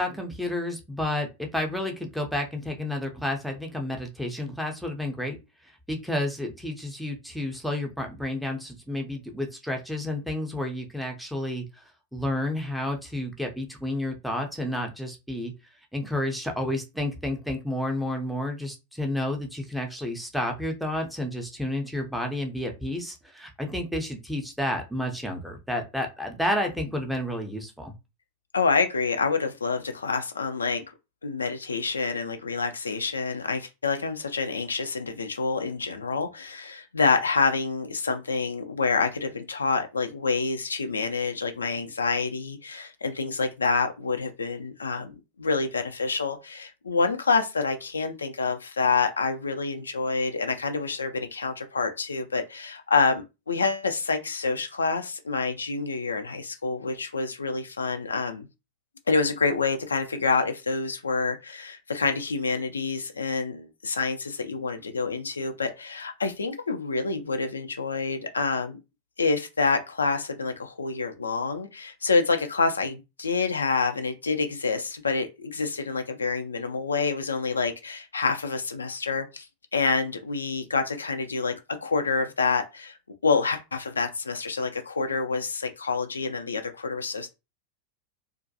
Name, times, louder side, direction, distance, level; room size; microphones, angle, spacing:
voice 1, 0.0-5.4 5.9-11.6 12.1-15.5 15.9-27.9, left 1 dB, ahead, 0.5 m, -30 dB
voice 2, 28.5-30.8 31.2-58.5 59.1-68.8 69.2-79.5 79.7-83.0 83.2-87.3, left 4 dB, 75° left, 0.3 m, -27 dB
2.4 x 2.2 x 2.6 m
figure-of-eight pair, 90°, 0 cm